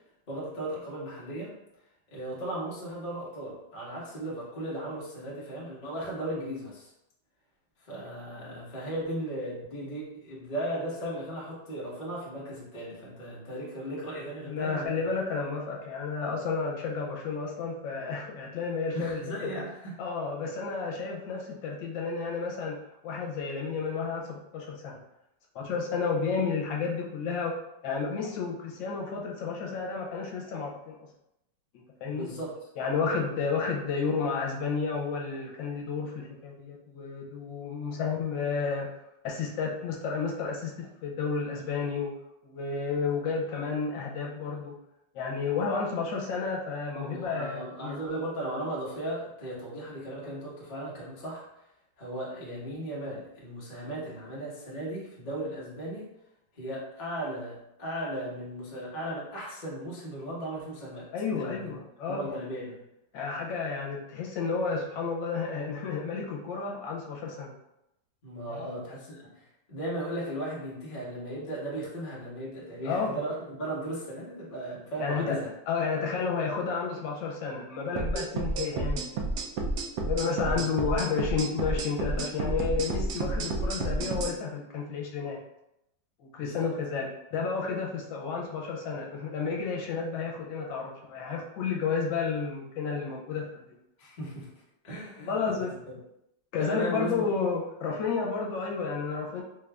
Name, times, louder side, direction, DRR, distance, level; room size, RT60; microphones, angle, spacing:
voice 1, 0.3-1.5 2.1-6.9 7.8-14.9 18.9-19.9 32.1-32.6 47.0-51.4 52.0-56.1 56.5-61.7 62.1-62.8 68.2-75.5 80.4-80.9 86.4-86.7 94.0-94.5 94.8-96.0 96.6-97.3, right 1 dB, 30° left, -5 dB, 0.9 m, -36 dB
voice 2, 14.5-19.5 20.0-22.8 23.0-24.8 25.5-27.6 27.8-30.9 31.7-32.3 32.8-38.9 39.2-42.1 42.4-44.7 45.1-48.0 61.1-62.3 63.1-67.5 68.5-68.8 72.8-73.2 75.0-75.4 75.7-79.3 80.0-85.4 86.2-93.7 95.2-95.7 96.5-99.4, left 5 dB, 80° left, -1 dB, 1.4 m, -31 dB
sound 1, 78.0-84.3, right 2 dB, 70° right, 1.0 m, -30 dB
3.8 x 2.4 x 3.3 m, 0.84 s
omnidirectional pair, 2.0 m